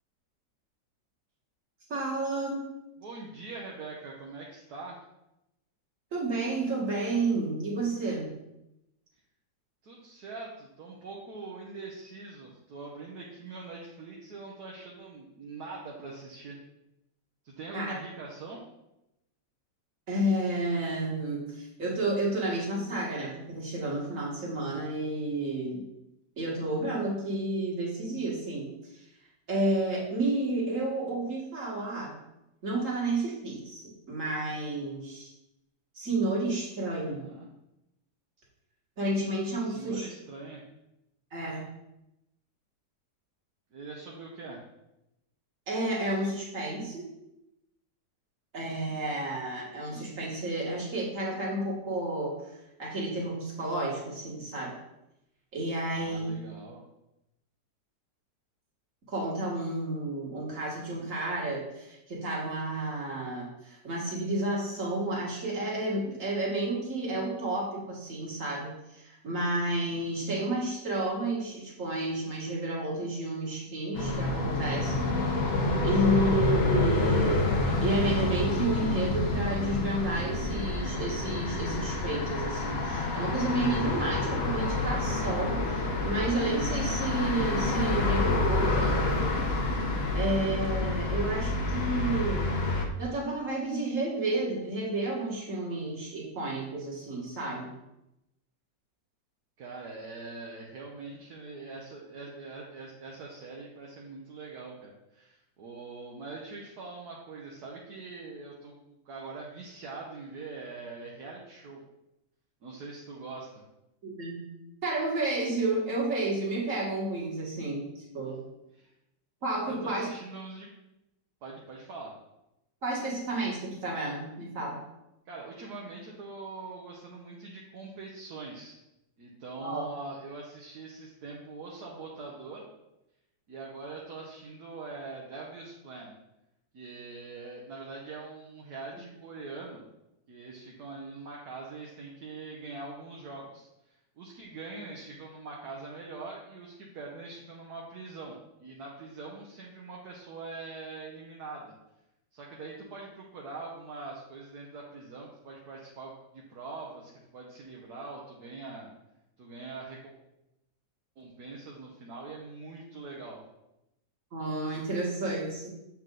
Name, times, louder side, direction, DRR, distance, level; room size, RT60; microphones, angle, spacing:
voice 1, 1.9-2.7 6.1-8.3 17.7-18.0 20.1-25.8 26.4-28.7 28.9-29.1 29.5-32.2 32.6-35.3 36.0-37.2 39.0-40.1 41.3-41.6 45.7-47.0 48.5-52.3 52.8-54.7 55.5-56.3 59.1-75.1 75.8-89.4 90.1-92.5 93.0-97.7 114.0-114.4 114.8-118.4 119.4-120.1 122.8-124.8 129.6-129.8 138.9-139.0 164.3-165.7, right 2 dB, 50° right, -4 dB, 2.2 m, -31 dB
voice 2, 3.0-5.0 9.8-16.6 17.4-18.6 37.0-37.5 39.6-40.6 43.7-44.6 55.8-56.8 99.6-108.8 109.0-111.8 112.6-113.6 118.2-118.4 118.7-118.9 119.7-120.7 121.4-122.1 125.2-128.8 129.2-132.6 133.5-136.1 136.7-139.8 140.3-151.7 152.3-158.9 159.4-160.1 161.2-163.4, right 3 dB, 65° right, -2 dB, 1.4 m, -43 dB
sound 1, 73.9-92.9, left 2 dB, 50° left, 0.8 m, -28 dB
7.7 x 4.4 x 3.8 m, 0.89 s
omnidirectional pair, 1.9 m